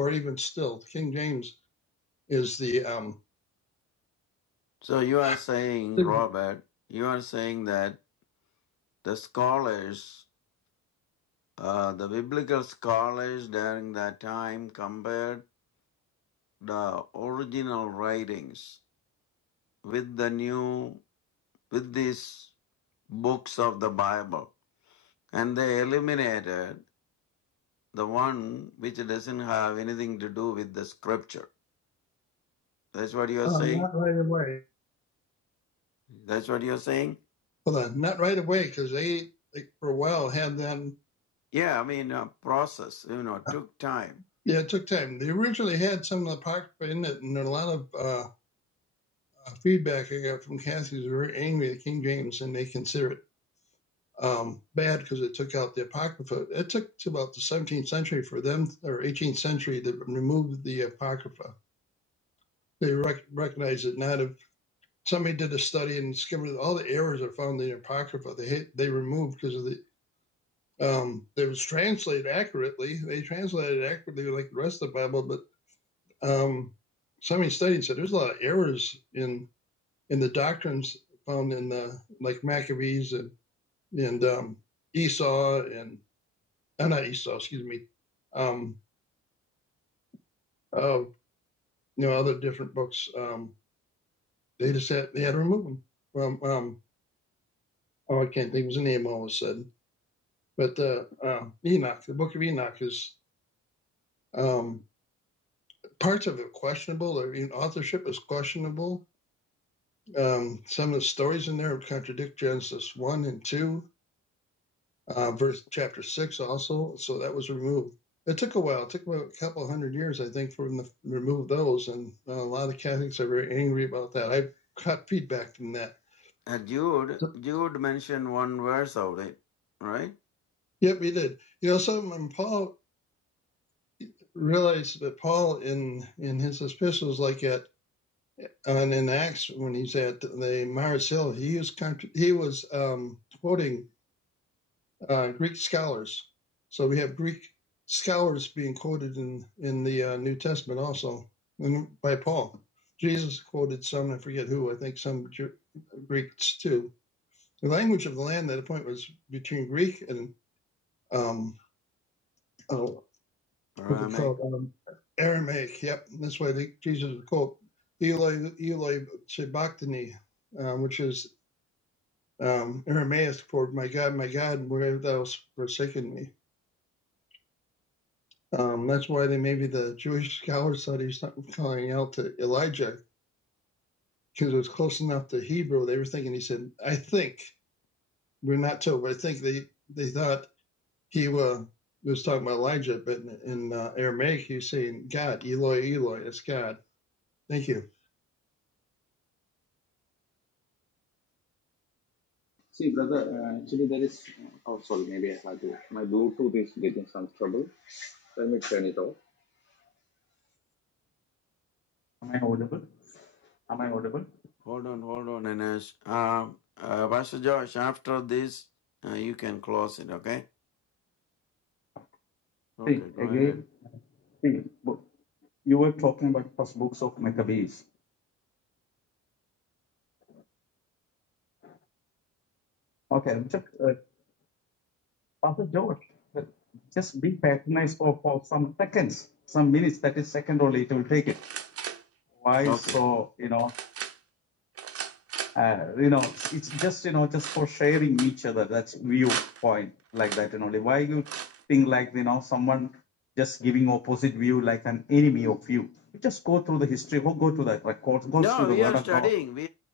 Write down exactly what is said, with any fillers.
or even still, King James is the. Um, so you are saying, the, Robert, you are saying that the scholars, uh, the biblical scholars during that time compared the original writings with the new, with these books of the Bible, and they eliminated the one which doesn't have anything to do with the scripture. That's what you're uh, saying? Not right away. That's what you're saying? Well, not right away, because they, they, for a while, had them... Yeah, I mean, a process, you know, it uh, took time. Yeah, it took time. They originally had some of the Apocrypha in it, and a lot of uh, uh, feedback I got from Catholics were very angry at King James, and they consider it um, bad because it took out the Apocrypha. It took to about the seventeenth century for them, or eighteenth century, to remove the Apocrypha. They rec- recognized it not if somebody did a study and discovered all the errors are found in the Apocrypha. They hit, they removed because of the um, it was translated accurately. They translated it accurately like the rest of the Bible, but um, somebody studied said there's a lot of errors in in the doctrines found in the like Maccabees and and um, Esau and uh, not Esau, excuse me, um, uh, you know, other different books. Um, they just had they had to remove them from. Um, oh, I can't think of his name all of a sudden. But uh, uh, Enoch, the book of Enoch, is um, parts of it questionable. Or even authorship is questionable. Um, some of the stories in there contradict Genesis one and two, uh, verse chapter six also. So that was removed. It took a while. It took about a couple of hundred years, I think, for them to remove those. And uh, a lot of Catholics are very angry about that. I've got feedback from that. Uh, Jude, Jude mentioned one verse of it, right? Yep, he did. You know, so when Paul realized that Paul in in his epistles, like at and in Acts when he's at the Mars Hill, he was he was um, quoting uh, Greek scholars. So we have Greek scholars being quoted in in the uh, New Testament also by Paul. Jesus quoted some, I forget who. I think some Greeks too. The language of the land at that point was between Greek and Um, oh, Aramaic. Um, Aramaic, yep. That's why they, Jesus would quote Eloi, Eloi Sabachthani, um, which is um, Aramaic for "My God, my God, where have thou forsaken me?" Um, that's why they maybe the Jewish scholars thought he was calling out to Elijah because it was close enough to Hebrew. They were thinking he said, "I think." We're not told, but I think they they thought he uh, was talking about Elijah, but in, in uh, Aramaic, he was saying, God, Eloi, Eloi, it's God. Thank you. See, brother, uh, actually there is, oh, sorry, maybe I have to, my Bluetooth is getting some trouble. Let me turn it off. Am I audible? Am I audible? Hold on, hold on, Anesh. Uh, uh, Pastor Josh, after this, uh, you can close it, okay? Okay, see, go again, ahead. See, you were talking about first books of Maccabees. Okay, just, uh, Pastor George, just be patronized for, for some seconds, some minutes, that is second only, it will take it. Why okay. So, you know, uh, you know, it's just, you know, just for sharing each other, that's viewpoint like that, and only why you think like, you know, someone just giving opposite view like an enemy of you. You just go through the history, or go to that records, go no, through the we are studying. We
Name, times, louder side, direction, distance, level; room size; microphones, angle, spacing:
voice 1, 0.0-1.5 2.3-3.1 5.2-5.4 6.0-6.2 33.4-34.6 37.7-39.3 39.5-40.9 43.5-43.6 44.5-48.3 49.4-53.2 54.2-61.5 62.8-64.3 65.1-69.8 70.8-75.4 76.2-76.7 77.2-79.4 80.1-81.0 81.3-83.3 83.9-84.6 84.9-86.0 86.8-87.8 88.3-88.7 90.7-91.1 92.0-93.5 94.6-95.8 96.1-96.7 98.1-99.7 100.6-103.1 104.3-104.8 106.0-109.0 110.1-113.8 115.1-117.9 118.3-124.5 124.8-125.9 127.2-127.3 130.8-131.3 131.6-132.7 134.0-137.6 138.4-143.1 143.4-143.8 145.0-146.2 146.7-147.4 147.9-151.2 151.6-152.5 153.0-155.5 155.9-156.9 157.6-160.3 161.1-161.5 162.7-163.0 163.9-167.5 168.0-170.2 170.5-171.3 172.4-176.3 178.5-183.0 184.4-187.5 188.4-189.6 189.9-190.5 191.1-191.7 192.0-196.8 197.5-197.8, left 3 dB, 20° left, 2.0 m, -29 dB
voice 2, 4.8-6.6 6.9-8.0 9.0-10.2 11.6-15.4 16.6-18.8 19.8-21.0 21.7-22.5 23.1-24.5 25.3-26.8 27.9-31.5 32.9-33.8 36.1-37.2 41.5-44.1 126.5-129.3 129.8-130.2 163.8-164.3 214.7-218.6 219.0-220.4 222.8-223.6 242.6-243.0 258.4-259.7, left 11 dB, 70° left, 0.7 m, -30 dB
voice 3, 202.7-209.1 212.2-212.9 213.1-213.2 213.7-214.3 222.9-223.6 224.4-225.0 225.7-227.7 233.1-233.4 233.8-233.9 235.4-236.0 236.3-236.4 237.0-241.4 242.4-243.7 245.5-251.2 251.7-252.9 253.4-255.9 256.2-259.3, left 6 dB, 40° left, 1.0 m, -26 dB
sound 1, 241.3-242.0 242.5-243.1 243.6-244.2 244.8-245.6 246.2-247.0 247.4-248.3 249.2-249.7 250.2-250.5 251.3-251.6, right 8 dB, 50° right, 1.1 m, -36 dB
8.4 x 4.2 x 7.1 m
cardioid pair, 90°, 30 cm